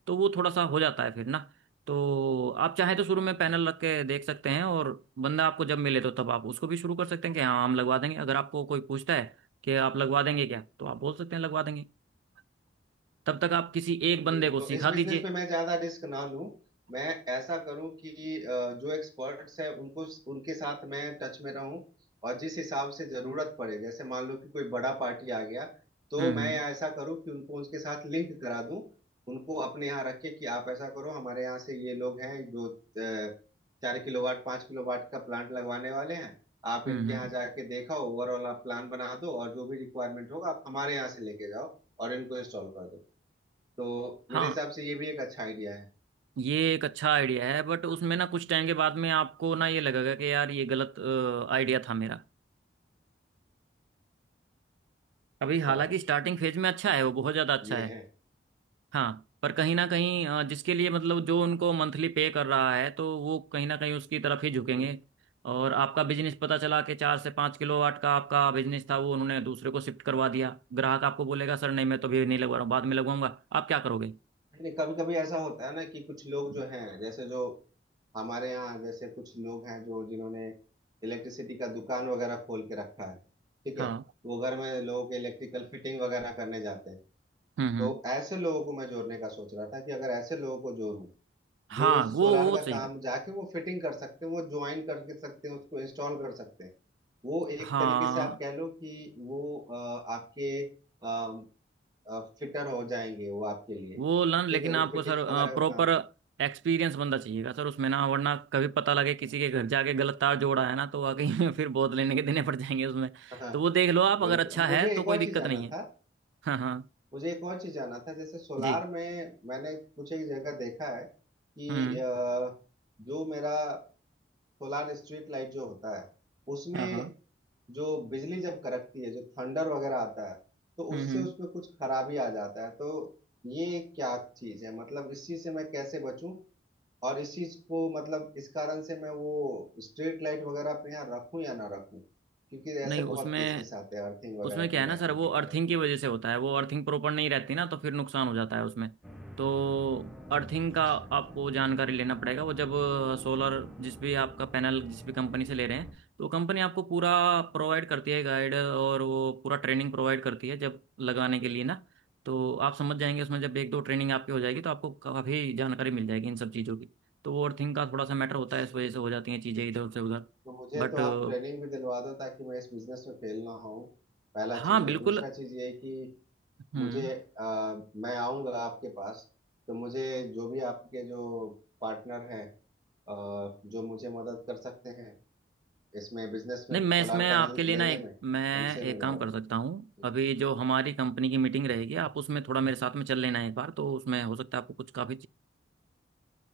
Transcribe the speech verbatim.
तो वो थोड़ा सा हो जाता है फिर ना। तो आप चाहें तो शुरू में पैनल रख के देख सकते हैं, और बंदा आपको जब मिले तो तब आप उसको भी शुरू कर सकते हैं कि हाँ हम लगवा देंगे। अगर आपको कोई पूछता है कि आप लगवा देंगे क्या, तो आप बोल सकते हैं लगवा देंगे। तब तक आप किसी एक बंदे को तो इस सिखा बिजनेस में दीजिए। मैं ज्यादा रिस्क ना लूं। मैं ऐसा करूं कि अ, जो एक्सपर्ट्स है उनको उनके साथ मैं टच में रहूं, और जिस हिसाब से जरूरत पड़े, जैसे मान लो कि कोई बड़ा पार्टी आ गया, तो मैं हम्म ऐसा करूं कि उनको उसके साथ लिंक करा दूं। उनको अपने यहाँ रख के कि आप ऐसा करो, हमारे यहाँ से ये लोग हैं जो अ, चार किलो वाट पाँच किलो वाट का प्लांट लगवाने वाले हैं। आप हम्म इनके यहाँ हम्म जाके देखो, ओवरऑल आप प्लान बना दो, और जो भी रिक्वायरमेंट होगा आप हमारे यहाँ से लेके जाओ और इनको इंस्टॉल कर दो। तो मेरे हाँ, हिसाब से ये भी एक अच्छा आइडिया है। ये एक अच्छा आइडिया है, बट उसमें ना कुछ टाइम के बाद में आपको ना ये लगेगा कि यार ये गलत आइडिया था मेरा। अभी अच्छा, हालांकि स्टार्टिंग फेज में अच्छा है, वो बहुत ज़्यादा अच्छा ये है। है। हाँ, पर कहीं ना कहीं अ, जिसके लिए मतलब जो उनको मंथली पे कर रहा है, तो वो कहीं ना कहीं उसकी तरफ ही झुकेंगे। और आपका बिजनेस पता चला कि चार से पाँच किलो वाट का आपका बिजनेस था, वो उन्होंने दूसरे को शिफ्ट करवा दिया। ग्राहक आपको बोलेगा सर नहीं मैं तो अभी नहीं लगवा रहा हूँ, बाद में लगवाऊंगा। आप क्या करोगे? नहीं, कभी कभी ऐसा होता है ना कि कुछ लोग जो हैं, जैसे जो हमारे यहाँ जैसे कुछ लोग हैं जो जिन्होंने इलेक्ट्रिसिटी का दुकान वगैरह खोल के रखा है, ठीक है। हाँ। वो घर में लोग इलेक्ट्रिकल फिटिंग वगैरह करने जाते हैं। हम्म हम्म तो ऐसे लोगों को मैं जोड़ने का सोच रहा था कि अगर ऐसे लोगों को जोड़ूं जो हाँ, वो सोलार वो का सही। काम जाके वो फिटिंग कर सकते हैं, वो ज्वाइन करके सकते हैं, उसको इंस्टॉल कर सकते हैं। वो एक तरीके से आप हाँ। कह लो कि वो अ, आपके फिटर हो जाएंगे वो आपके लिए। वो लन, ठीक है, लेकिन वो आपको सर फिटिंग वगैरह का प्रॉपर काम। एक्सपीरियंस बंदा चाहिएगा सर उसमें ना, वरना कभी पता लगे किसी के घर जाके गलत तार जोड़ा है ना, तो वाकई में फिर बहुत लेने के देने पड़ जाएंगे उसमें। हाँ, तो वो देख लो आप, अगर वही अच्छा है मुझे तो एक कोई और चीज दिक्कत जाना नहीं है। था। हाँ हाँ। मुझे एक और चीज जाना था, जैसे जी। सोलार में मैंने कुछ एक जगह देखा है कि हम्म अ, जो मेरा सोलार स्ट्रीट लाइट जो होता है हाँ उसमें हाँ। जो बिजली जब कड़कती है, जो थंडर वगैरह आता है, तो हम्म उससे हम्म उसमें कुछ खराबी आ जाता है। तो ये क्या चीज है, मतलब इस चीज से मैं कैसे बचूं, और इस चीज को मतलब इस कारण से मैं वो स्ट्रीट लाइट वगैरह अपने यहाँ रखूं या ना रखूं, क्योंकि नहीं, ऐसे बहुत उसमें केसेस आते हैं अर्थिंग वगैरह उसमें क्या की है ना सर, जाती है वो तो क्या। अर्थिंग की वजह से होता है। वो अर्थिंग प्रॉपर नहीं रहती ना, तो फिर नुकसान हो जाता है उसमें। तो अर्थिंग का अच्छा। आपको जानकारी लेना पड़ेगा। वो जब सोलर जिस भी आपका पैनल जिस भी कंपनी से ले रहे हैं, तो कंपनी आपको पूरा प्रोवाइड करती है गाइड, और वो पूरा ट्रेनिंग प्रोवाइड करती है जब लगाने के लिए ना। तो आप समझ जाएंगे उसमें, जब एक दो ट्रेनिंग आपकी हो जाएगी तो आपको काफ़ी जानकारी मिल जाएगी इन सब चीज़ों की। तो वो अर्थिंग का थोड़ा सा मैटर होता है, इस वजह से हो जाती हैं चीज़ें इधर से उधर। तो मुझे तो बट आप ट्रेनिंग भी दिलवा दो ताकि मैं इस बिजनेस में फेल ना हूँ। पहला हाँ चीज, और बिल्कुल। दूसरा चीज ये है कि मुझे हम्म आ, मैं आऊँगा आपके पास, तो मुझे जो भी आपके जो पार्टनर हैं आ, जो मुझे मदद कर सकते हैं इसमें बिजनेस में नहीं, मैं सोलार इसमें पैनल आपके लिए ना लेने एक में, मैं उनसे एक काम कर मिलवाऊँ। सकता हूँ। अभी जो हमारी कंपनी की मीटिंग रहेगी, आप उसमें थोड़ा मेरे साथ में चल लेना एक बार, तो उसमें हो सकता है आपको कुछ काफ़ी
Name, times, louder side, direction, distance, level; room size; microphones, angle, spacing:
voice 1, 0.1-1.5 1.9-9.3 9.6-11.9 13.3-15.2 26.2-26.6 36.9-37.3 44.3-44.6 46.4-52.2 55.4-57.9 58.9-65.0 65.4-74.2 83.8-84.0 87.6-88.0 91.7-92.8 97.6-98.3 104.0-106.1 106.4-115.7 116.4-116.9 118.6-118.8 121.7-122.0 126.7-127.1 130.9-131.3 142.8-143.6 144.4-148.9 149.4-155.9 156.2-161.8 162.3-166.9 167.2-170.2 170.7-171.3 174.5-175.3 176.7-177.1 186.7-195.3, right 7 dB, 90° right, 0.3 m, -29 dB
voice 2, 14.3-16.5 16.9-21.8 22.2-25.7 26.1-28.8 29.3-33.3 33.8-36.3 36.6-41.7 42.0-43.0 43.8-45.9 55.7-55.9 57.6-58.0 74.5-77.5 78.1-80.5 81.0-83.2 83.6-83.9 84.2-87.0 87.8-91.1 91.7-96.7 97.2-100.7 101.0-101.5 102.1-104.0 104.5-105.9 113.3-113.6 114.2-115.8 117.1-121.1 121.6-122.5 123.0-123.8 124.6-126.0 126.5-127.1 127.7-130.4 130.8-133.1 133.4-136.4 137.0-142.0 142.5-145.4 170.5-173.9 174.3-176.1 176.7-179.2 179.7-181.5 181.8-182.5 183.1-185.1 185.9-188.1 188.5-189.3, equal, 25° right, 1.9 m, -35 dB
sound 1, 149.0-155.9, equal, 5° right, 1.0 m, -47 dB
7.6 x 4.6 x 5.4 m
head